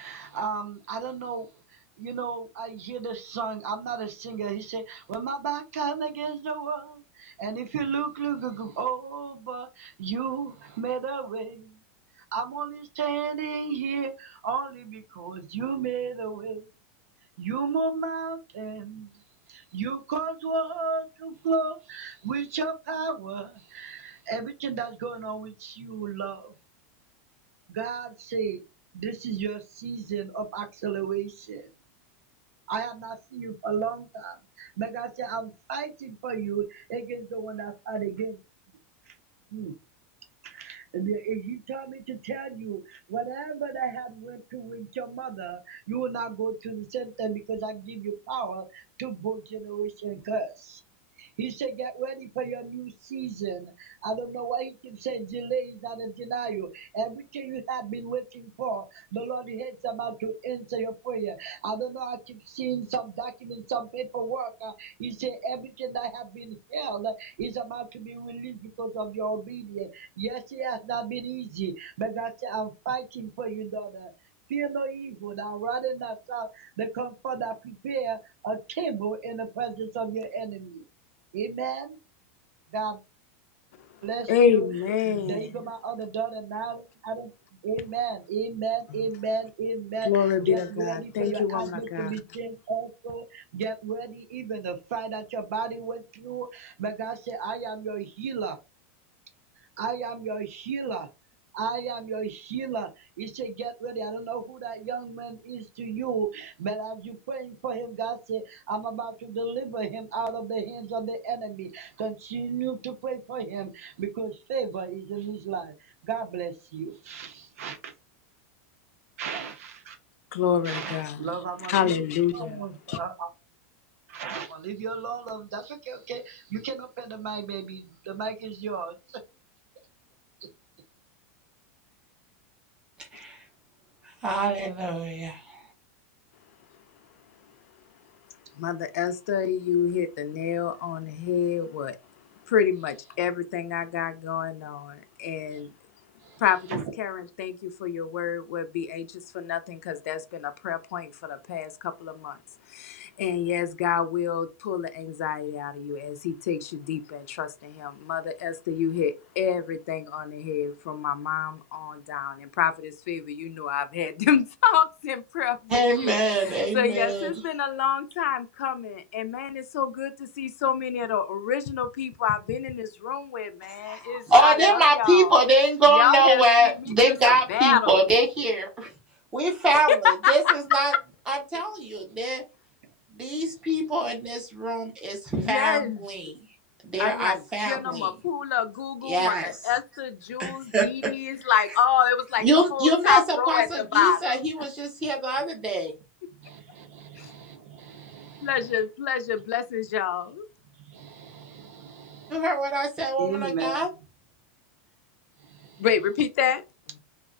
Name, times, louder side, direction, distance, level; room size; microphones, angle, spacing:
voice 1, 0.0-1.5 1.7-11.8 12.3-16.7 17.4-19.2 19.5-26.5 27.7-28.6 28.9-31.7 32.7-38.4 39.1-39.2 39.5-39.8 40.4-50.8 51.2-74.1 74.5-78.2 78.4-80.8 81.3-82.0 82.7-83.0 84.0-84.7 85.0-98.6 99.8-101.1 101.5-115.7 116.0-117.9 119.2-120.0 120.6-123.3 124.1-129.2 145.5-145.7 146.2-146.4 146.7-146.8 196.4-198.8 200.8-202.4 203.2-203.9 205.4-205.8, right 5 dB, 85° right, 0.6 m, -33 dB
voice 2, 84.3-85.4 90.0-92.1 120.3-121.3 121.7-122.6 122.9-123.0 138.6-142.0 142.5-145.7 146.4-152.4 152.7-175.4 175.9-176.7 177.0-178.0 179.9-180.5 185.3-186.0 187.0-194.4 197.2-197.3 198.4-200.4 205.8-206.6, left 9 dB, 75° left, 0.4 m, -27 dB
voice 3, 134.2-135.6 165.7-167.3 173.7-178.9 179.3-180.9 181.3-182.4 183.1-186.4 186.8-188.1 189.1-189.5 190.4-191.1 192.4-195.9 202.3-203.9, right 1 dB, 10° right, 0.5 m, -23 dB
2.4 x 2.1 x 2.4 m
supercardioid pair, 175°, 8 cm